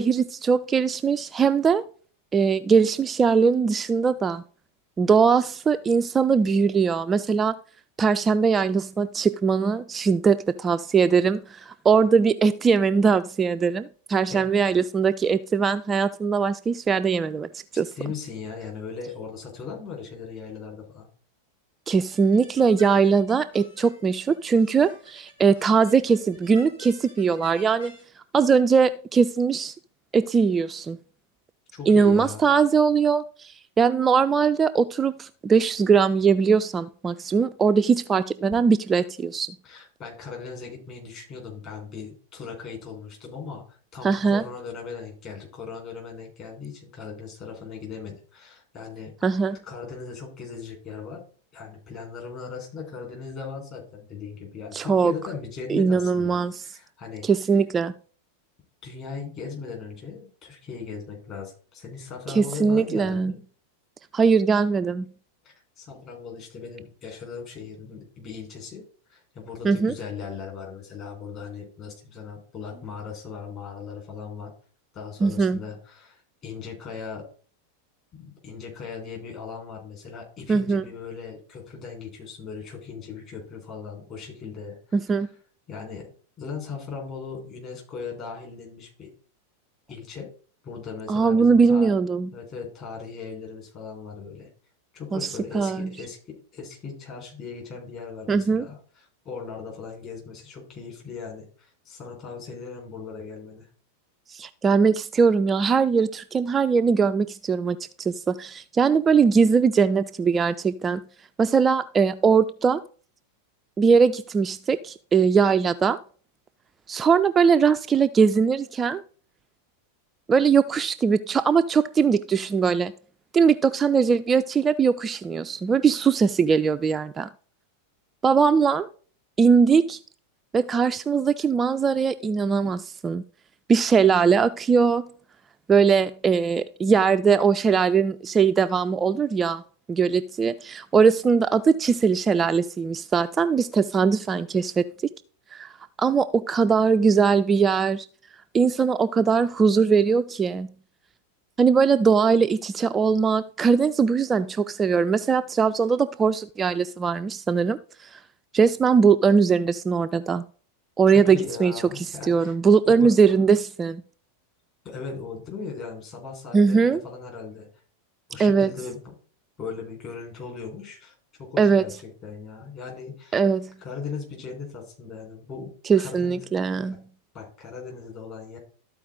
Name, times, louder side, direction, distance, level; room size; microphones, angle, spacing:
voice 1, 0.0-1.8 2.3-4.4 5.0-7.6 8.0-17.9 21.9-27.9 28.3-29.7 30.1-31.0 31.9-39.5 44.0-44.4 49.2-49.6 54.7-55.1 55.7-56.6 57.2-57.9 62.3-63.3 64.1-65.1 69.6-69.9 75.2-75.6 80.5-80.8 84.9-85.3 91.1-92.3 95.1-95.9 98.3-98.7 104.3-111.0 111.4-112.8 113.8-116.0 116.9-119.0 120.3-122.9 123.3-127.3 128.2-128.9 129.4-130.0 130.5-133.2 133.7-135.1 135.7-139.6 139.9-144.9 145.5-145.7 146.0-148.1 148.5-150.7 151.6-158.2 158.5-160.4 161.0-164.0 166.5-167.0 168.4-168.7 171.6-171.8 173.3-173.7 175.9-177.0, right 5 dB, 20° right, 0.3 m, -21 dB
voice 2, 14.3-14.8 18.0-21.1 31.7-32.5 39.6-49.1 49.6-51.2 51.5-57.2 58.8-63.4 65.4-68.8 69.1-74.5 74.9-77.2 78.1-85.3 85.7-86.1 86.4-89.1 89.9-90.3 90.6-92.0 92.3-94.5 94.9-98.8 99.2-103.7 161.1-162.5 162.8-163.4 164.8-167.7 168.3-169.2 169.6-173.4 173.8-175.7 176.0-176.4 177.3-178.6, left 5 dB, 35° left, 4.4 m, -38 dB
sound 1, 22.1-28.0, left 1 dB, 85° left, 2.4 m, -49 dB
13.0 x 4.5 x 3.8 m
figure-of-eight pair, 90°, 0 cm